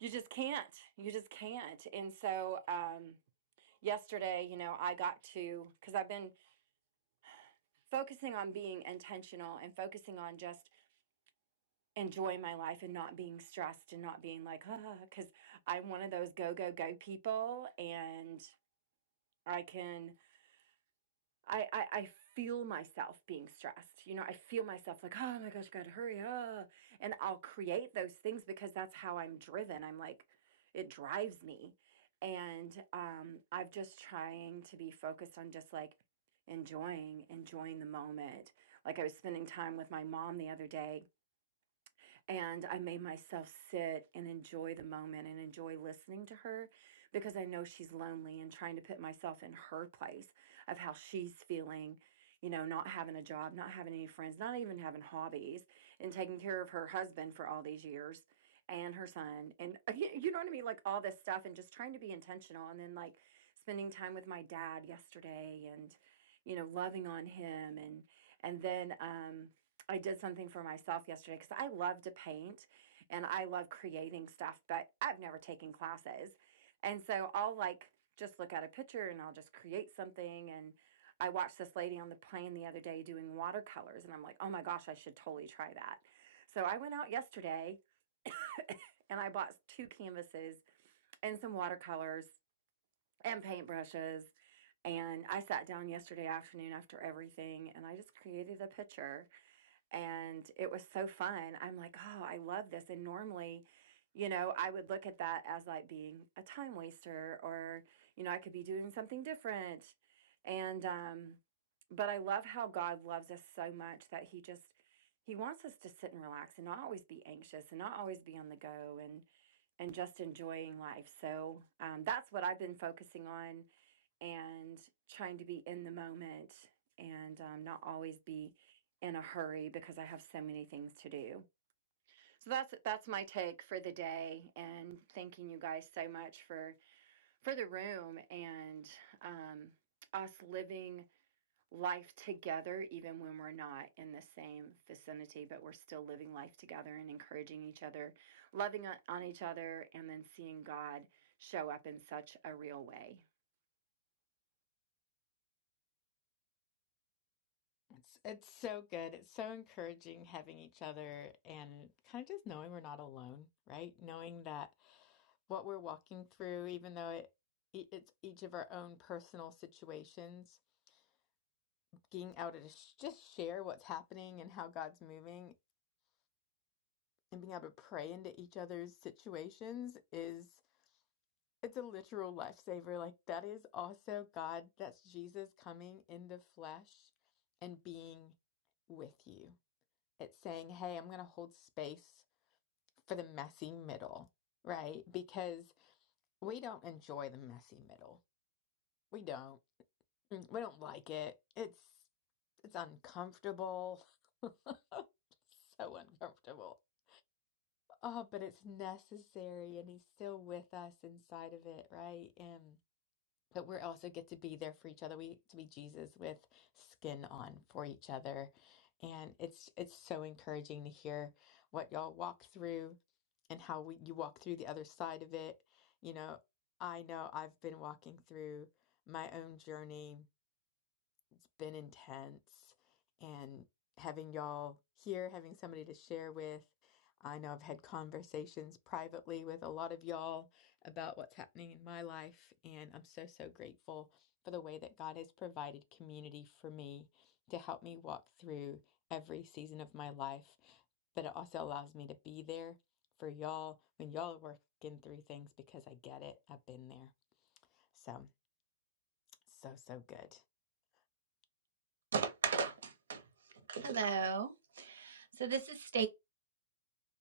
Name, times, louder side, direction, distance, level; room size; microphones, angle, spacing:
voice 1, 0.0-3.2 3.6-6.5 7.2-7.5 7.9-10.8 12.0-18.5 19.5-20.1 21.5-30.1 30.7-35.9 36.5-41.1 42.0-69.5 69.9-77.9 78.2-87.8 88.2-90.6 91.2-92.3 93.2-111.4 111.9-114.6 115.3-119.2 119.8-123.6 124.2-126.7 127.0-131.4 132.1-139.7 140.1-141.0 141.7-151.1 151.4-153.2, right 9 dB, 50° right, 0.4 m, -42 dB
voice 2, 157.9-167.3 167.7-170.6 172.1-175.5 177.3-180.5 181.6-187.1 187.6-188.3 188.9-189.6 190.2-192.2 193.1-194.3 194.6-195.9 196.4-198.2 199.1-199.6 200.3-201.9 202.6-204.1 204.4-205.1 205.8-206.7 207.1-207.2 208.0-212.8 213.5-223.0 223.5-226.4 226.8-228.7 229.1-230.3 231.6-232.7 233.2-233.6 234.0-244.1 244.4-248.8 249.1-250.8 251.2-252.8 253.2-257.1 258.0-258.3 259.6-260.4, left 10 dB, 30° left, 0.3 m, -46 dB
voice 3, 262.1-263.2 263.7-266.1, right 5 dB, 90° right, 0.7 m, -36 dB
2.3 x 2.1 x 2.7 m
hypercardioid pair, 160°, 0 cm